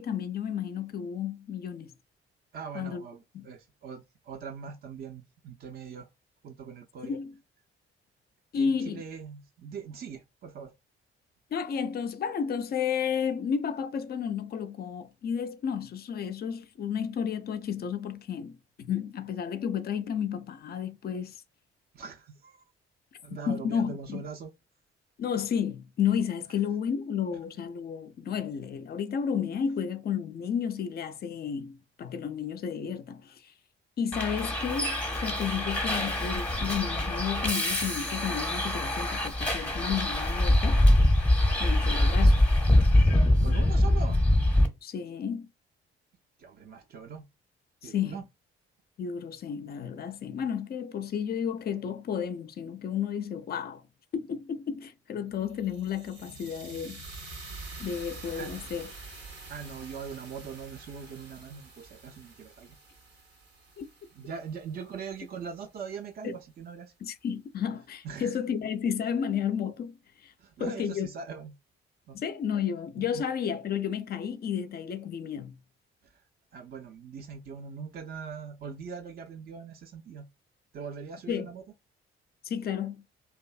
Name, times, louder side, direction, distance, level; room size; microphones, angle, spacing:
voice 1, 0.0-1.9 2.7-3.0 3.3-3.5 7.0-7.3 8.5-9.0 11.5-21.4 23.5-24.2 25.2-33.4 34.0-40.8 41.6-42.3 44.8-45.5 47.8-48.2 49.0-53.8 54.1-57.0 57.8-58.9 63.8-63.9 66.2-66.4 67.0-70.0 70.2-70.3 70.6-71.1 72.1-75.6 81.3-81.5 82.4-83.0, left 7 dB, 30° left, 0.4 m, -32 dB
voice 2, 2.5-6.1 6.4-7.2 8.6-10.7 21.9-22.6 23.2-24.5 41.8-42.2 42.7-42.9 43.4-44.2 46.4-47.2 47.8-48.2 58.3-58.5 59.5-62.8 64.2-66.9 68.0-68.4 70.4-71.5 72.1-72.2 73.0-73.3 76.0-76.2 76.5-80.3 80.7-81.6, right 6 dB, 30° right, 0.4 m, -41 dB
Bus, 34.1-44.7, left 1 dB, 5° left, 0.7 m, -24 dB
sound 1, 55.3-65.5, right 3 dB, 80° right, 0.7 m, -47 dB
2.6 x 2.3 x 2.3 m
figure-of-eight pair, 40°, 32 cm